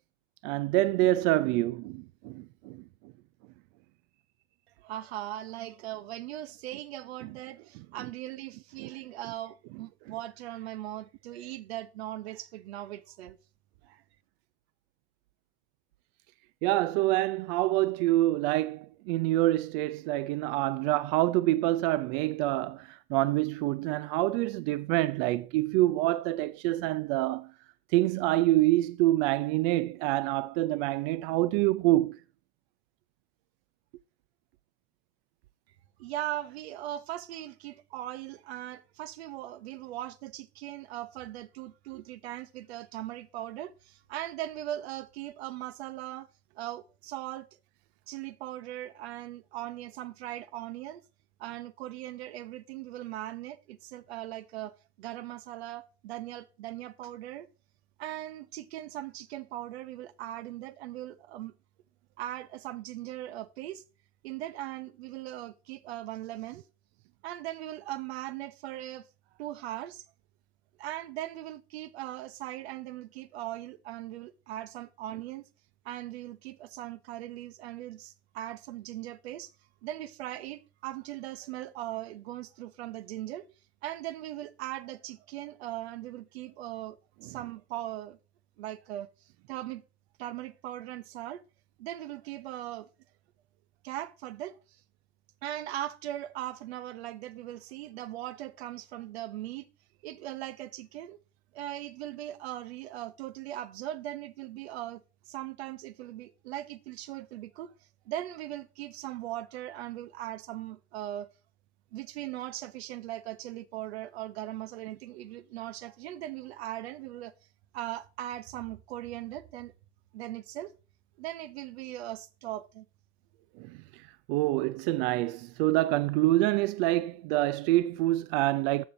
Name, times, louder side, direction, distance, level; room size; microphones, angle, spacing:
voice 1, 0.4-2.8 8.8-8.9 16.6-27.5 27.9-32.2 123.6-123.8 124.3-128.8, right 17 dB, 65° right, 0.5 m, -26 dB
voice 2, 4.8-13.4 13.9-14.0 36.0-46.3 46.6-47.6 48.1-51.0 51.4-57.5 58.0-61.6 62.2-63.8 64.2-66.6 67.2-69.1 69.3-70.0 70.8-75.5 75.8-79.5 79.8-83.5 83.8-88.2 88.6-89.8 90.2-91.4 91.8-92.9 93.8-94.6 95.4-99.7 100.0-101.2 101.5-107.7 108.1-111.3 111.9-117.3 117.7-119.7 120.1-120.7 121.2-122.9, right 14 dB, 90° right, 0.8 m, -39 dB
14.5 x 5.2 x 2.6 m
supercardioid pair, 110°, 31 cm